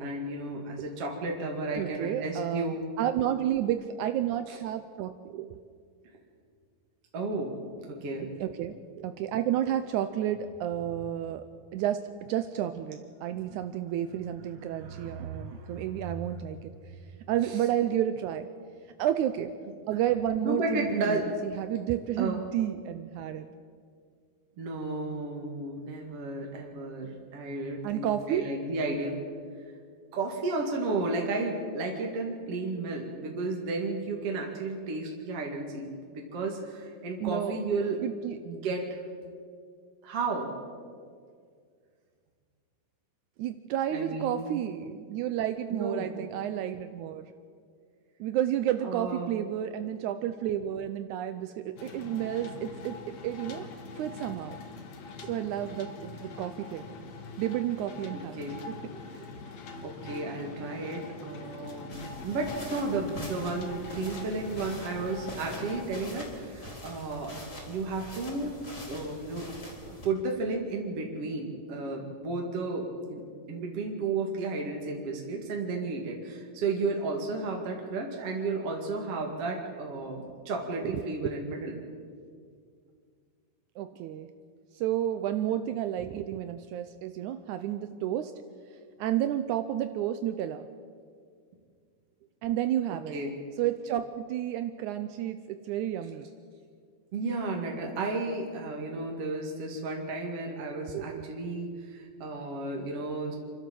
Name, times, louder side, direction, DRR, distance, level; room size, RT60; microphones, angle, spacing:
voice 1, 0.0-2.8 4.5-4.6 7.1-7.6 7.9-8.3 14.6-16.1 17.4-17.6 19.9-20.0 20.4-21.3 22.2-22.4 24.6-29.2 30.1-38.0 38.4-39.0 40.0-40.5 43.9-44.6 45.7-46.1 48.8-49.4 58.1-58.6 59.8-67.4 67.7-68.6 68.9-69.5 69.9-73.2 73.5-81.7 92.9-93.4 97.1-103.3, right 3 dB, 45° right, 0 dB, 2.8 m, -33 dB
voice 2, 1.8-5.6 8.4-11.4 11.7-16.7 17.3-18.5 19.0-19.5 19.9-23.5 27.8-28.5 37.2-37.6 38.0-38.4 43.4-47.3 48.2-53.7 54.0-54.6 55.2-56.9 57.4-58.4 59.1-59.3 80.8-81.0 83.8-84.3 84.8-88.3 89.0-90.7 92.4-93.2 93.6-96.3 100.9-101.2, right 11 dB, 85° right, 9 dB, 1.7 m, -31 dB
sound 1, 51.8-65.8, left 4 dB, 55° left, 2.6 m, -43 dB
sound 2, 61.9-70.1, left 1 dB, 25° left, 4.1 m, -44 dB
28.5 x 12.5 x 7.7 m, 2.1 s
omnidirectional pair, 4.2 m